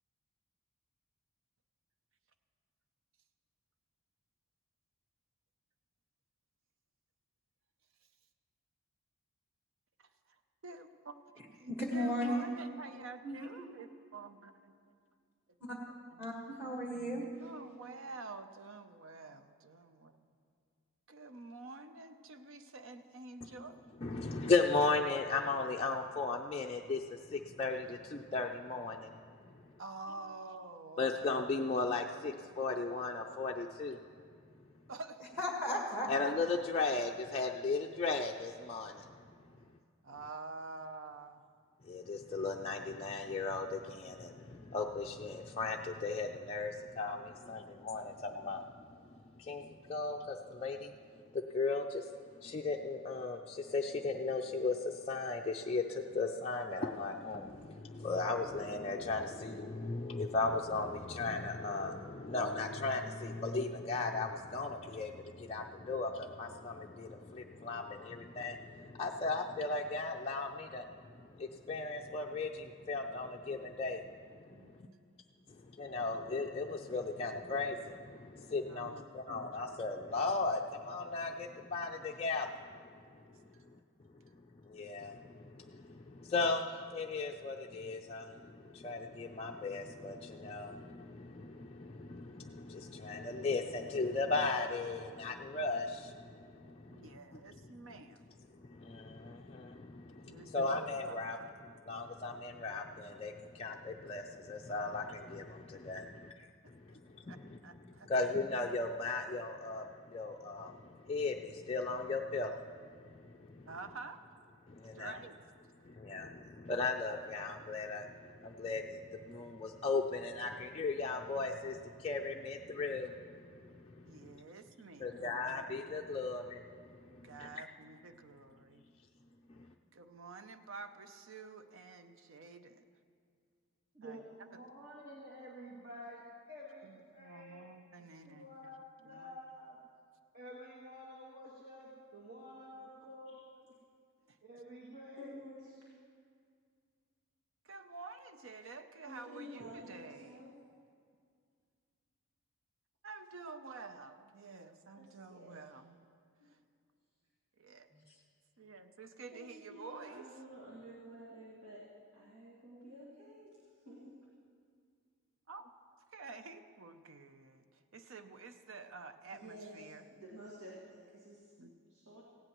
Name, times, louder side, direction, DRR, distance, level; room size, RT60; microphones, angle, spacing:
voice 1, 10.6-11.2 11.6-14.5 17.4-20.2 21.1-23.8 29.8-31.4 34.9-35.2 40.0-41.4 74.5-75.0 78.7-79.3 83.5-83.6 96.9-98.2 100.2-101.2 106.1-106.3 106.9-107.0 107.3-108.1 113.7-114.2 114.9-115.4 124.0-125.6 127.1-128.8 129.9-132.7 134.0-134.2 136.8-138.5 139.1-139.3 144.3-144.4 147.6-150.4 153.0-156.0 157.6-157.9 158.6-160.3 165.5-165.7 166.1-167.6 167.9-170.0 171.6-171.7, right 3 dB, 65° right, 9 dB, 0.6 m, -49 dB
voice 2, 11.7-12.4 13.2-13.5 16.2-17.5 31.0-31.1 35.2-36.3 157.9-158.2, equal, 10° right, -1 dB, 1.5 m, -36 dB
voice 3, 24.0-29.2 31.0-34.0 36.1-39.1 41.8-48.9 49.4-51.0 51.3-52.1 52.4-74.1 75.5-82.5 84.7-97.6 98.7-101.4 101.6-107.4 108.1-113.7 114.7-115.1 115.9-118.1 118.4-124.4 125.0-126.9 127.2-127.6, left 3 dB, 25° left, 0 dB, 0.4 m, -37 dB
voice 4, 133.9-137.7 138.2-139.8 140.3-143.6 144.4-145.5, equal, 40° right, -5 dB, 1.4 m, -50 dB
voice 5, 145.2-145.9 149.0-150.5 155.0-155.7 156.4-156.5 159.3-161.8 162.1-164.2 169.3-171.5 171.9-172.2, equal, 85° right, -4 dB, 1.9 m, -51 dB
18.0 x 16.0 x 3.0 m, 2.1 s
head